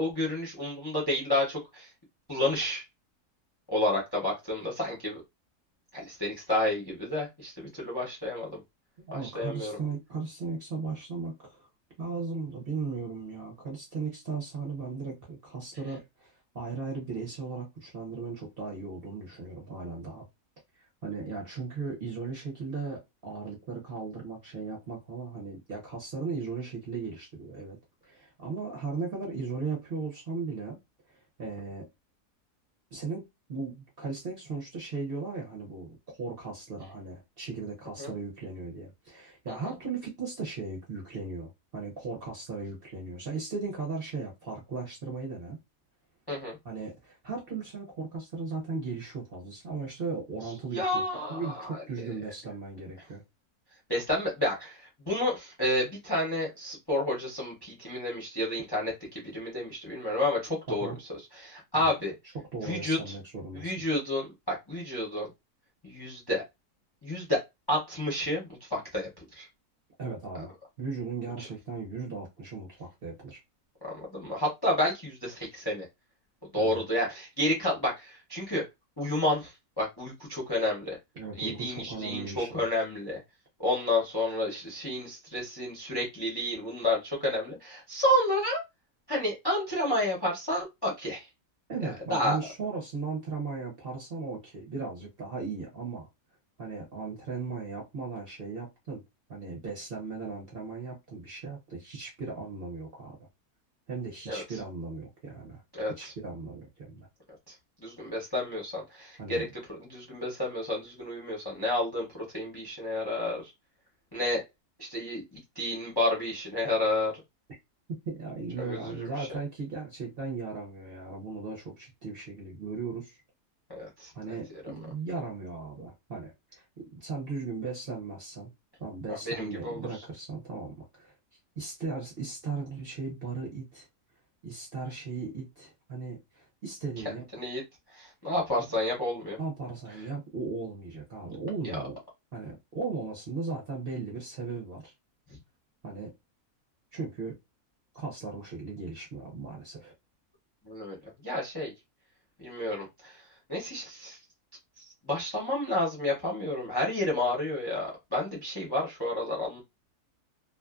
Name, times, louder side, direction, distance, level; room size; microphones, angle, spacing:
voice 1, 0.0-1.9 2.3-2.8 3.7-5.2 5.9-8.6 9.1-9.8 38.0-38.1 39.5-39.6 46.3-46.6 50.7-51.5 53.9-60.9 61.4-62.1 62.6-63.1 63.6-65.3 65.8-66.4 67.0-67.4 67.7-69.1 69.3-69.5 73.8-75.9 76.5-78.6 79.0-81.0 81.3-83.2 83.6-88.6 89.1-91.3 92.1-92.4 104.3-104.4 105.7-106.1 107.8-109.4 109.7-113.5 114.1-114.4 114.8-117.1 118.6-119.3 123.7-124.1 129.1-129.8 137.3-137.6 137.9-139.4 141.6-141.8 150.7-151.0 151.2-151.7 152.4-153.2 153.5-154.2 154.8-159.6, left 1 dB, 30° left, 0.4 m, -30 dB
voice 2, 9.0-11.7 12.0-20.3 20.7-27.8 28.0-30.8 31.1-31.9 32.9-45.6 46.6-51.0 51.3-53.2 60.7-61.0 61.7-61.9 62.3-63.8 70.0-73.4 76.6-76.8 81.2-82.7 91.7-96.1 96.6-99.0 99.3-103.2 103.9-105.6 105.9-107.1 109.2-109.5 118.1-123.2 124.1-128.5 128.8-131.1 131.6-133.9 134.4-137.3 139.4-142.0 142.3-144.9 145.8-146.1 146.9-147.4 147.9-149.9, right 4 dB, 50° right, 0.7 m, -37 dB
2.5 x 2.4 x 2.3 m
omnidirectional pair, 1.6 m